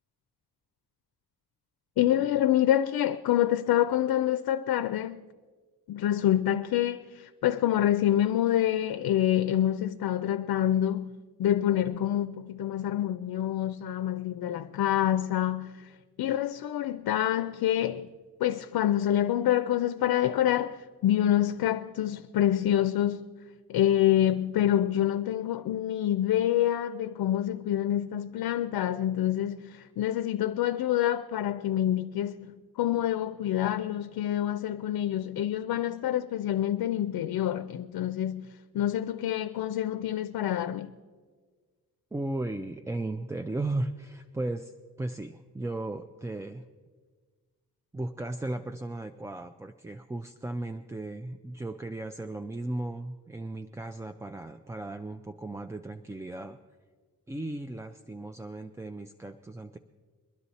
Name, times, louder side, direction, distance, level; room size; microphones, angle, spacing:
voice 1, 2.0-5.3 5.9-11.1 11.4-15.9 16.2-18.1 18.4-23.3 23.7-40.9, left 11 dB, 75° left, 0.5 m, -27 dB
voice 2, 42.1-46.6 47.9-56.6 57.3-59.8, right 2 dB, 10° right, 0.3 m, -36 dB
21.5 x 11.5 x 4.1 m
cardioid pair, 110°, 36 cm